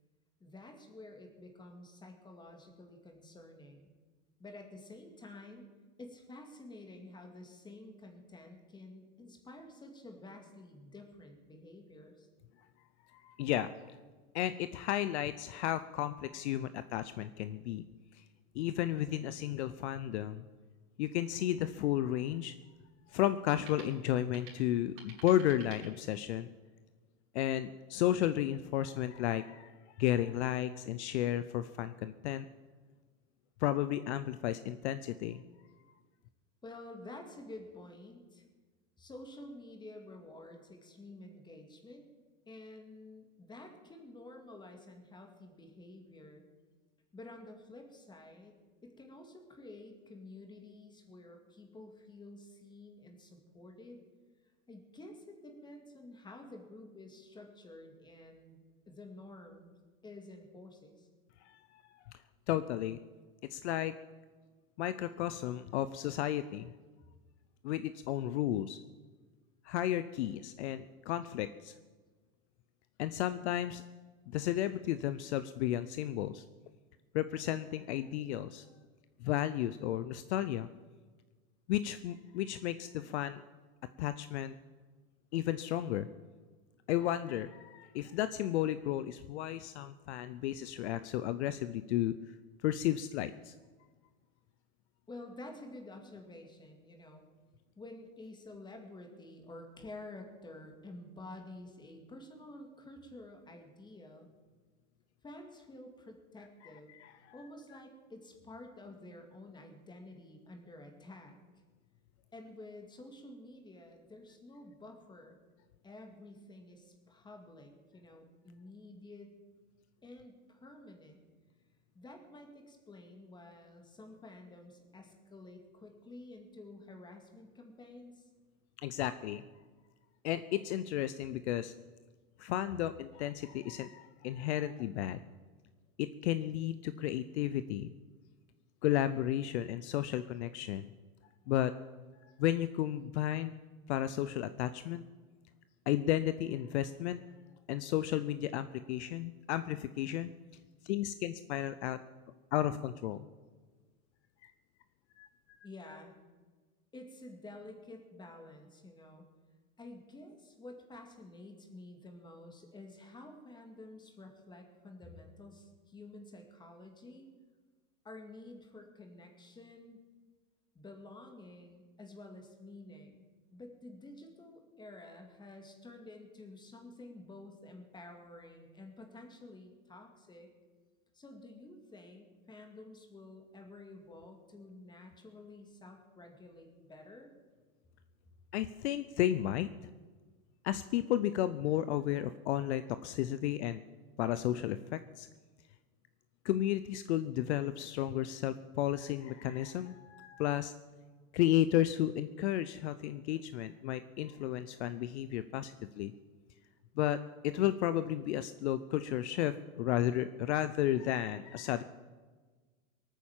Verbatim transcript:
That's where it becomes psychologically concerning. But at the same time, it's fascinating how the same content can inspire such a vastly different behaviors. Yeah, and it highlights how complex human attachment can be. Even within a single fandom, you can see the full range from casual enjoyment to borderline obsession and social reinforcement like getting likes and share for fun content probably amplifies intensity. Well, that's a good point. Social media rewards extreme engagement, and that can normalize unhealthy behavior. But on the flip side, it can also create communities where people feel seen and supported. I guess it depends on how the group is structured and the norms is enforces. Totally. It's like microcosm of society with its own rules, hierarchies and conflicts. And sometimes the celebrity themselves beyond symbols, representing ideals, values or nostalgia, which which makes the fan attachment even stronger. I wonder if that symbolic role is why some fan bases react so aggressively to perceived slights. Well, that's a good observation. You know, when a celebrity or character embodies a personal or cultural ideal, fans feel protective, almost like it's part of their own identity under attack. And with social media, there's no buffer. Everything is public, you know, immediate and permanent. That might explain why some fandoms escalate quickly into harassment campaigns. Exactly. And it's interesting because fandom intensity isn't inherently bad. It can lead to creativity, collaboration, and social connection. But when you combine parasocial attachment, identity investment, and social media amplification, amplification, things can spiral out, out of control. Yeah, it's a delicate balance, you know. I guess what fascinates me the most is how fandoms reflect fundamental s- human psychology, our need for connection, belonging, as well as meaning. But the digital era has turned into something both empowering and potentially toxic. So, do you think fandoms will ever evolve to naturally self regulate better? I think they might, as people become more aware of online toxicity and parasocial effects. Communities could develop stronger self-policing mechanism. Plus, creators who encourage healthy engagement might influence fan behavior positively. But it will probably be a slow cultural shift rather rather than a sudden.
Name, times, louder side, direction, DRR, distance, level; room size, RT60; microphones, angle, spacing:
voice 1, 0.4-3.9 4.4-5.7 6.0-12.3 36.6-38.4 39.0-42.1 42.5-46.4 47.1-54.1 54.4-59.7 60.0-61.1 95.1-97.2 97.8-104.3 105.2-106.9 107.3-111.6 112.3-115.4 115.8-119.4 120.0-121.2 121.9-128.2 155.6-156.1 156.9-159.3 159.8-167.3 168.0-170.0 170.7-180.5 181.1-187.3, left 2 dB, 10° left, 3 dB, 2.2 m, -51 dB
voice 2, 13.1-13.7 14.3-17.8 18.1-18.2 18.5-20.4 21.0-22.5 23.1-26.5 27.3-29.7 30.0-32.5 33.6-35.4 61.4-61.8 62.5-63.0 63.5-63.9 64.8-66.7 67.6-68.8 69.6-71.7 73.0-73.8 74.3-76.4 77.1-78.7 79.2-80.7 81.7-83.4 84.0-84.5 85.3-86.1 86.9-92.3 92.6-93.5 106.9-107.4 128.8-129.4 130.2-131.7 132.4-135.2 136.0-137.9 138.8-140.9 141.5-141.8 142.4-143.6 143.9-145.0 145.9-147.2 147.7-150.3 150.8-152.0 152.5-153.3 154.4-154.5 155.2-155.3 188.5-189.7 190.6-193.8 194.2-195.3 196.4-200.7 201.3-206.1 207.0-211.8, left 13 dB, 55° left, 13 dB, 0.6 m, -33 dB
sound 1, 22.6-26.5, right 5 dB, 40° right, 4.3 m, -55 dB
19.5 x 9.3 x 7.4 m, 1.4 s
supercardioid pair, 145°, 41 cm